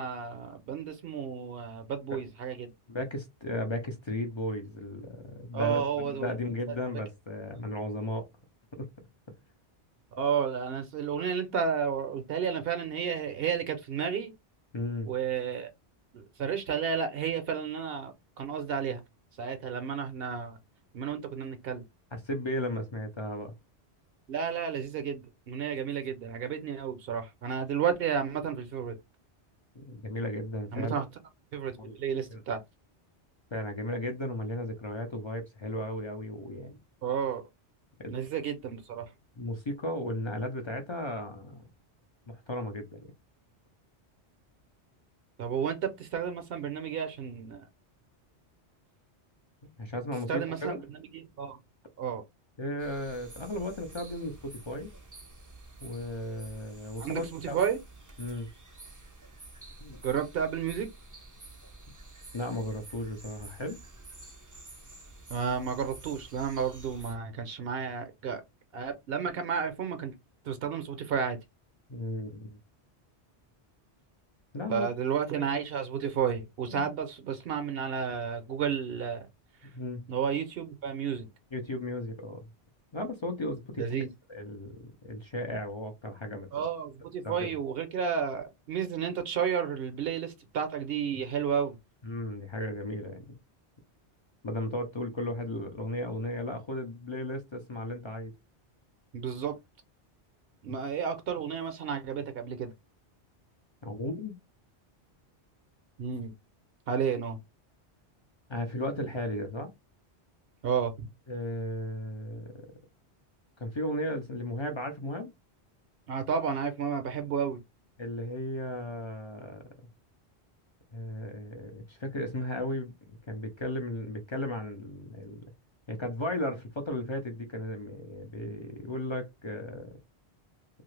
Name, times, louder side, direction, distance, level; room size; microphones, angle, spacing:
voice 1, 0.0-2.7 5.5-6.3 10.2-14.3 15.1-15.7 16.1-19.0 19.4-20.6 20.9-21.8 24.3-29.0 30.7-31.1 31.5-32.6 37.0-37.4 38.1-39.1 45.4-47.7 50.3-50.8 51.1-51.6 52.0-52.2 57.0-57.8 60.0-60.9 65.3-68.4 68.7-70.1 70.5-71.4 74.7-79.3 80.1-81.3 83.8-84.1 86.5-91.8 99.1-99.6 100.6-102.7 106.0-106.3 106.9-107.4 109.0-109.1 110.6-111.1 116.1-117.6, right 7 dB, 65° right, 0.8 m, -32 dB
voice 2, 2.9-8.3 8.7-8.9 14.7-15.1 22.1-23.5 29.7-31.0 31.8-32.0 32.3-32.4 33.5-36.8 38.0-38.1 39.4-41.6 42.3-43.0 49.6-50.8 52.6-54.9 55.8-57.6 58.2-58.5 59.8-60.0 62.3-63.8 71.9-72.6 74.5-74.9 75.3-75.5 76.7-76.9 79.7-80.0 81.5-82.5 82.9-83.8 84.3-86.5 87.2-87.5 92.0-93.2 94.4-98.3 103.8-104.4 108.5-109.7 111.3-112.5 113.6-115.3 118.0-119.6 120.9-125.4 125.9-129.9, left 1 dB, 45° left, 0.4 m, -35 dB
sound 1, 52.8-67.1, right 2 dB, 25° right, 0.5 m, -50 dB
2.7 x 2.4 x 3.1 m
omnidirectional pair, 1.1 m